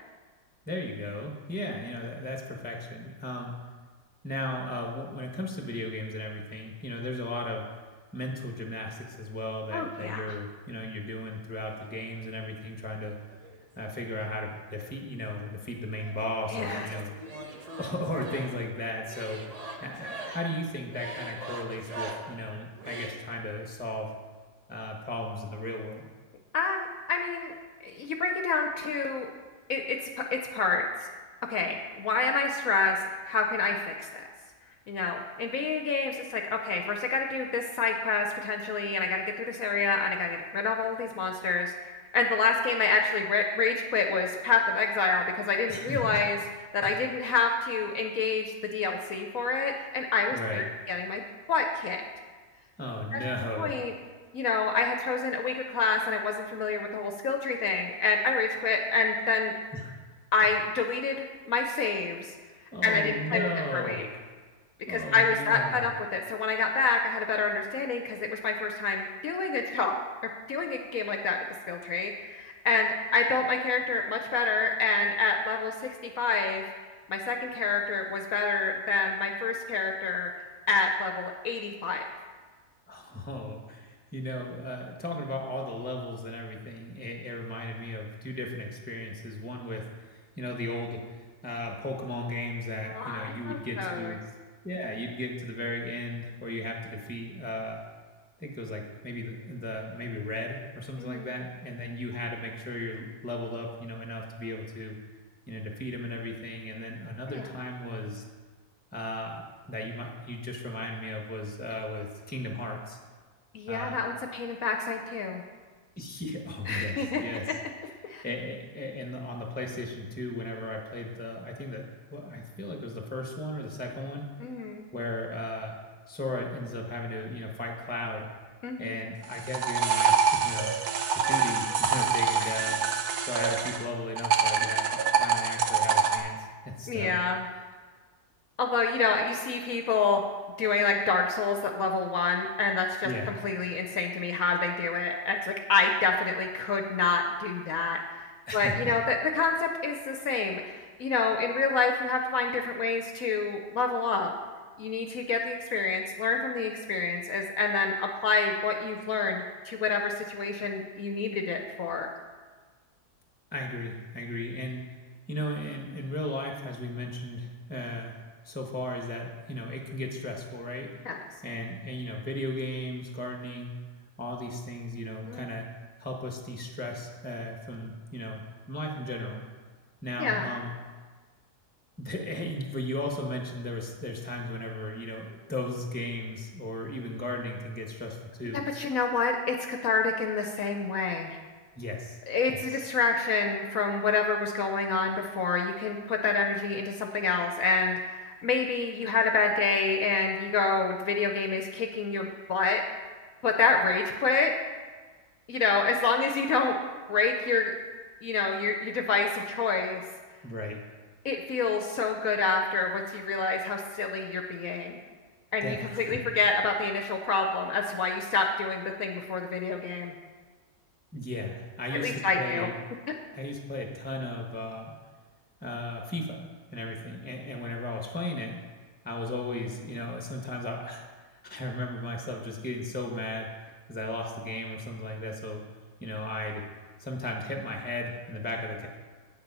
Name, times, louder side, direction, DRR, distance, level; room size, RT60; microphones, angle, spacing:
voice 1, 0.7-3.6 4.2-7.6 8.1-13.1 13.8-17.1 17.8-24.2 24.7-26.1 45.7-46.2 46.8-46.9 50.3-50.7 52.8-53.8 59.7-59.9 60.4-60.5 62.7-64.2 64.9-65.9 82.9-94.2 94.6-97.8 98.4-105.0 105.5-108.2 108.9-113.0 113.7-114.0 116.0-117.5 117.8-121.8 122.1-124.3 124.9-125.8 126.1-128.3 128.8-130.7 131.1-132.8 133.3-137.1 137.6-137.7 143.0-143.3 148.5-149.0 163.5-164.9 165.3-168.2 168.4-170.9 171.4-173.7 174.2-175.7 176.0-178.4 178.7-179.5 180.0-180.7 182.0-188.6 191.7-192.2 192.5-192.8 210.4-210.8 215.6-216.2 221.1-222.7 223.3-224.9 225.6-226.4 226.7-228.5 229.0-231.1 231.4-233.5 233.9-235.6 236.0-236.6 237.0-238.9, left 1 dB, 5° left, 2 dB, 0.9 m, -36 dB
voice 2, 9.7-10.4 16.5-16.9 26.5-27.5 27.8-29.3 29.7-30.9 31.5-33.0 33.3-34.2 34.9-46.4 46.7-51.2 51.5-52.0 53.1-53.2 53.6-53.9 54.3-59.5 60.3-62.3 62.8-64.1 64.9-69.9 70.5-71.4 71.7-76.6 77.1-80.3 80.7-82.0 92.9-94.2 101.0-101.3 107.3-107.5 113.5-115.4 116.7-117.2 118.0-118.2 124.4-124.8 128.6-129.1 132.5-132.6 136.9-137.5 138.6-140.2 140.6-148.2 148.5-154.3 154.8-162.1 171.1-171.2 175.3-175.5 180.2-180.5 188.7-191.4 192.3-202.8 203.4-204.5 205.5-206.8 207.1-207.7 208.2-210.0 211.2-215.0 215.5-220.1 221.9-222.7, left 5 dB, 65° left, 4 dB, 1.0 m, -28 dB
sound 1, 11.6-12.5 13.3-14.5 14.7-23.1, right 2 dB, 40° right, 0.6 m, -42 dB
sound 2, 129.2-133.8 134.2-136.2, right 6 dB, 75° right, 1.2 m, -25 dB
8.6 x 7.0 x 5.4 m, 1.4 s
omnidirectional pair, 1.7 m